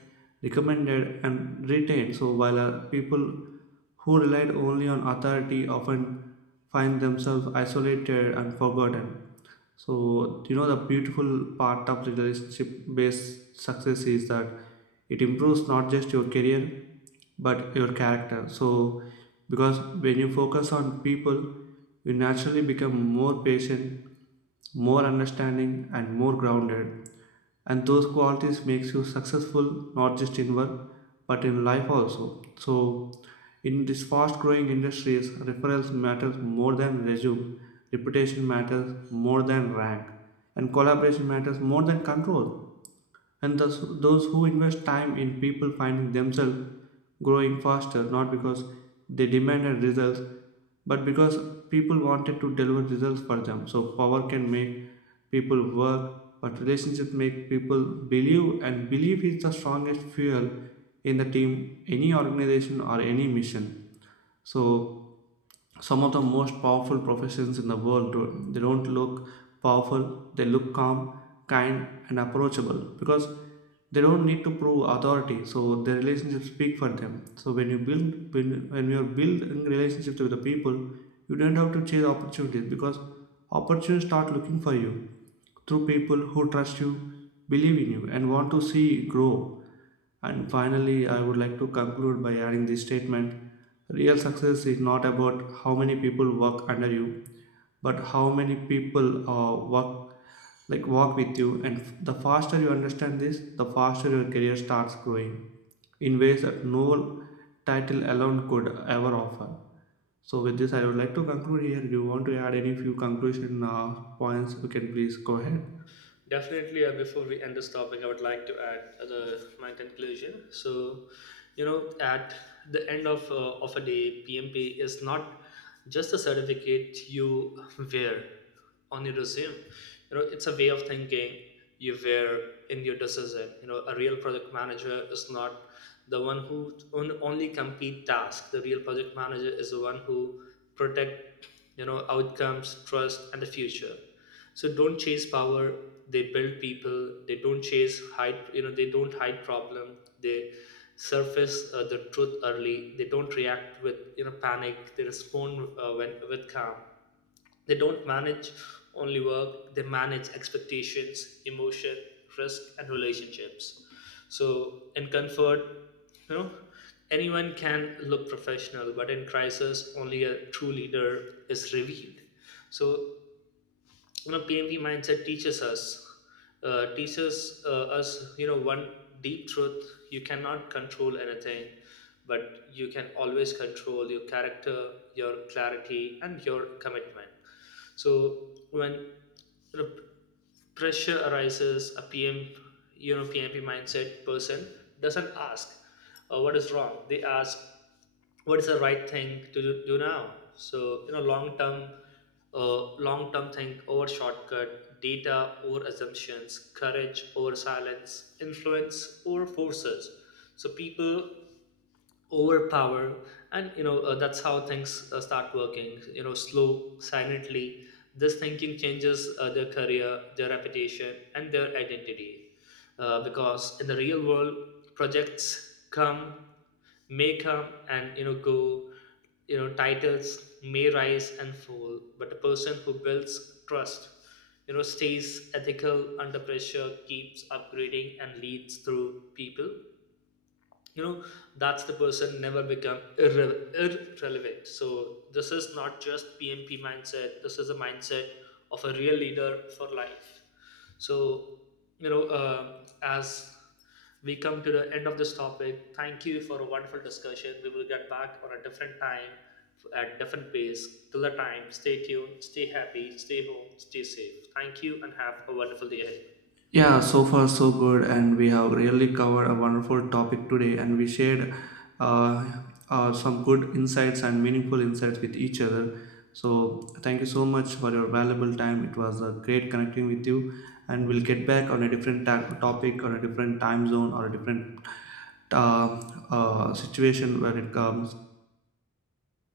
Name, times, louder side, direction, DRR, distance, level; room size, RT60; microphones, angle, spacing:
voice 1, 0.4-3.4 4.0-6.1 6.7-9.1 9.9-14.5 15.1-16.7 17.4-18.9 19.5-21.5 22.0-23.9 24.7-26.9 27.7-30.7 31.3-33.0 33.6-37.5 37.9-40.0 40.6-42.5 43.4-46.6 47.2-48.6 49.1-50.2 50.9-51.4 51.7-54.7 55.3-56.0 56.4-60.5 61.0-63.7 64.5-64.9 65.8-71.0 71.5-73.3 73.9-77.2 77.5-80.8 81.3-83.0 83.5-85.0 85.7-87.0 87.5-89.4 90.2-93.3 93.9-97.1 97.8-99.9 100.3-100.4 100.7-105.4 106.0-107.1 107.7-109.6 110.3-115.6 266.7-272.6 272.9-275.9 276.4-286.0 286.3-288.1, right 3 dB, 70° right, 10 dB, 0.5 m, -25 dB
voice 2, 116.0-125.2 125.5-128.3 128.9-131.4 131.8-140.3 140.8-141.1 141.8-144.0 144.3-145.8 146.1-149.9 150.2-156.8 157.7-162.0 162.3-165.7 166.3-172.1 172.4-173.1 174.1-176.1 176.6-178.9 179.1-188.4 188.7-189.0 189.7-189.9 190.8-192.5 193.0-194.7 195.0-195.7 196.0-197.6 198.5-201.9 202.5-204.7 205.0-210.1 210.6-211.3 212.3-217.7 218.1-222.4 222.7-224.6 225.0-225.6 225.9-226.3 227.1-228.8 229.5-230.4 230.6-233.4 233.7-234.0 234.7-239.8 241.0-248.3 248.7-250.2 250.7-251.4 252.0-252.7 253.0-253.5 254.2-259.4 259.9-260.9 261.1-266.2, left 5 dB, 85° left, 10 dB, 0.5 m, -30 dB
6.5 x 5.6 x 4.1 m, 0.90 s
head